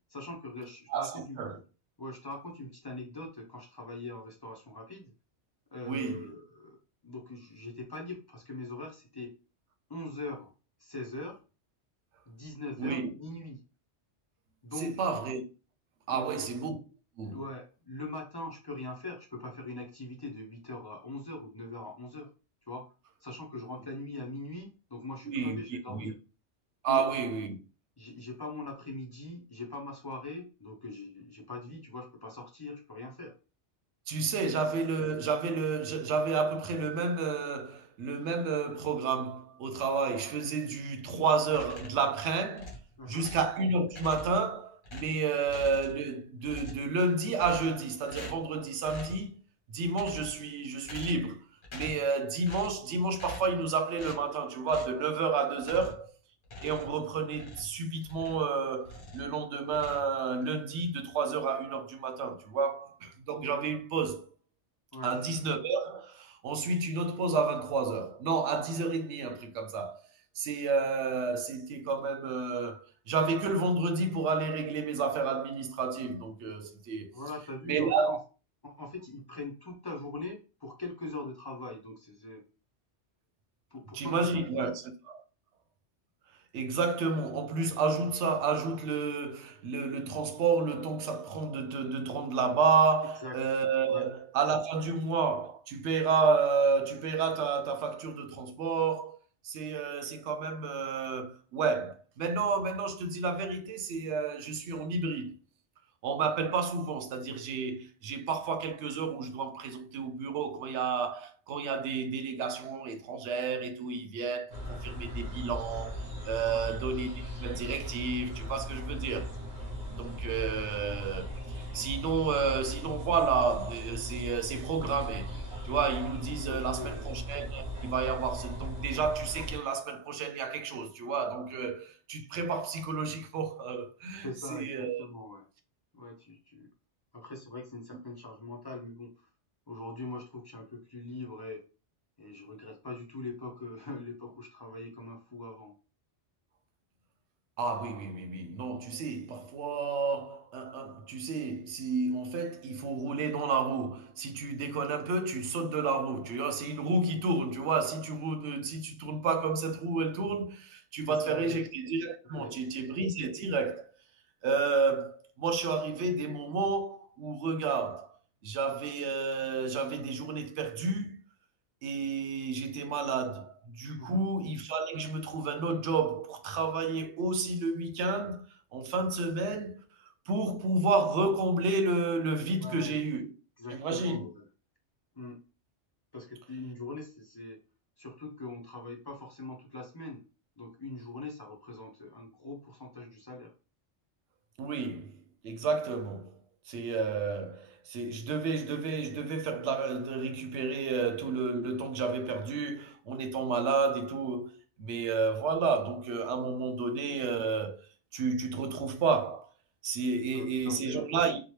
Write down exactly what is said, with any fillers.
Sachant que je, je, te ah, raconte une, ouais, je te raconte une petite anecdote quand je travaillais en restauration rapide. Euh, oui. Donc j'étais pas libre parce que mes horaires c'était onze heures, seize heures, dix-neuf heures, oui. minuit. C'est Donc, pas vrai. Ah ouais, c'est beau. ouais, le matin, je peux rien faire. Je peux pas faire une activité de huit heures à onze heures ou de neuf heures à onze heures, tu vois. Sachant que je rentre la nuit à minuit, donc moi je suis crevé, Oui, je vais oui, dormir. oui. Ah oui, oui. J'ai j'ai pas mon après-midi, j'ai pas ma soirée, donc euh, j'ai j'ai pas de vie, tu vois, je peux pas sortir, je peux rien faire. Tu sais, j'avais le, j'avais le, j'avais à peu près le même, euh, le même euh, programme au travail. Je faisais du trois heures de l'après Mhm. jusqu'à une heure du matin, mais euh, de, de, de lundi à jeudi, c'est-à-dire vendredi, samedi, dimanche, je suis, je suis libre. Mais euh, dimanche, dimanche, parfois, ils nous appelaient le matin, tu vois, de neuf heures à deux heures, et on reprenait subitement euh, le lendemain, lundi, de trois heures à une heure du matin, tu vois. Donc, j'avais une pause à Ouais. dix-neuf heures, ensuite une autre pause à vingt-trois heures. Non, à dix heures trente, un truc comme ça. C'est, euh, c'était quand même. euh, j'avais que le vendredi pour aller régler mes affaires administratives, donc euh, c'était. Voilà, t'as vu, Mais en, là, en- en- en fait, ils prennent toute ta journée pour quelques heures de travail. Donc, c'est c'est- pour, pour pas que tu t'imagines, ouais, c'est exactement. En plus, ajoute ça, ajoute le, le, le transport, le temps que ça te prend de, de, de te rendre là-bas. Exact. Euh, Ouais. à la fin du mois, tu paieras, euh, tu paieras ta, ta facture de transport. C'est, euh, c'est quand même, euh, ouais. Maintenant, maintenant, je te dis la vérité, c'est, euh, je suis en hybride. On m'appelle pas souvent, c'est-à-dire j'ai j'ai parfois quelques heures où je dois me présenter au bureau quand il y a quand il y a des délégations étrangères et tout, ils viennent pour confirmer des bilans, euh, donner des nouvelles directives, tu vois ce que je veux dire. Donc euh, sinon euh, sinon voilà, euh, c'est euh, c'est programmé. Tu vois, ils nous disent euh, la semaine prochaine, il va y avoir ce. Donc déjà, tu sais que la semaine prochaine, il y a quelque chose, tu vois. Donc euh, tu te prépares psychologiquement. euh, C'est ça, c'est euh, exactement, ouais. Ouais, tu, tu... Après, c'est vrai que c'est une certaine charge mentale, mais bon, aujourd'hui, moi, je trouve que je suis un peu plus libre et, et je regrette pas du tout l'époque euh, l'époque où je travaillais comme un fou avant. Ah oui, oui, oui, oui. Non, tu sais, parfois, un- un- tu sais, si en fait, il faut rouler dans la roue. Si tu déconnes un peu, tu sautes de la roue. Tu vois, c'est une roue qui tourne. Tu vois, si tu roules, euh, si tu tournes pas comme cette roue, elle tourne, tu C'est vas te faire ça, éjecter directement. ouais. Tu, tu es brisé direct. Euh, moi, je suis arrivé des moments où, regarde, j'avais euh, j'avais des journées de perdu et j'étais malade. Du Mhm. coup, il fallait que je me trouve un autre job pour travailler aussi le week-end, en fin de semaine, pour pouvoir recombler le, le vide que Ouais, j'ai eu. exactement, T'imagines? ouais. Mm. Parce que une journée, c'est c'est- surtout qu'on ne travaille pas forcément toute la semaine. Donc, une journée, ça représente un gros pourcentage du salaire. Oui, exactement. C'est, euh, c'est, je devais, je devais, je devais faire de, la- de récupérer euh, tout le, le temps que j'avais perdu en étant malade et tout. Mais euh, voilà, donc euh, à un moment donné, euh, tu, tu te retrouves pas. C'est, Ouais, et, tout et à ces fait. gens-là, ils,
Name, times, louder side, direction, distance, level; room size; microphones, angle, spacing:
voice 1, 0.1-1.4 2.0-5.1 5.7-6.8 7.0-9.3 9.9-10.5 10.8-11.4 12.3-13.6 14.6-15.0 16.1-16.4 17.2-22.3 22.7-22.9 23.2-26.1 26.9-27.2 28.0-33.3 43.0-43.3 55.7-55.9 64.9-65.2 77.1-78.2 78.6-82.4 83.7-84.1 84.5-84.6 93.2-93.3 93.9-94.0 116.5-116.7 126.4-127.1 134.2-135.5 135.9-136.7 137.1-139.1 139.7-141.6 142.2-145.8 161.1-161.6 162.4-162.5 174.0-174.3 182.6-183.0 183.6-184.5 185.1-185.4 186.1-187.6 188.0-190.2 190.6-193.5 210.3-211.1, left 2 dB, 35° left, 0.4 m, -42 dB
voice 2, 0.9-1.6 5.8-6.3 12.8-13.1 14.8-15.4 16.1-16.8 17.2-17.4 25.3-26.1 26.8-27.6 34.1-42.7 43.1-49.4 49.7-51.5 51.7-56.1 56.6-64.3 65.0-70.0 70.4-77.1 77.7-78.2 83.9-85.2 86.5-99.2 99.4-105.4 106.0-117.1 117.4-119.3 119.9-125.3 125.6-135.0 147.6-163.9 164.4-168.1 168.4-171.2 171.8-178.4 178.7-179.8 180.3-183.3 183.7-184.2 194.6-195.2 195.4-196.3 196.7-207.8 208.1-209.5 209.8-211.4, right 4 dB, 80° right, 0.9 m, -31 dB
sound 1, 41.5-42.1 42.6-43.6 43.9-44.5 44.8-46.1 46.4-46.9 47.4-47.8 48.1-48.5 48.8-49.3 49.8-50.4 50.8-51.4 51.6-52.1 52.4-52.8 53.2-53.6 54.0-54.2 54.7-55.0 55.6-56.1 56.4-58.5 58.8-59.3 59.7-60.5, left 2 dB, 50° left, 0.9 m, -45 dB
sound 2, 114.5-129.6, equal, 45° right, 0.9 m, -38 dB
2.8 x 2.2 x 3.1 m
omnidirectional pair, 1.2 m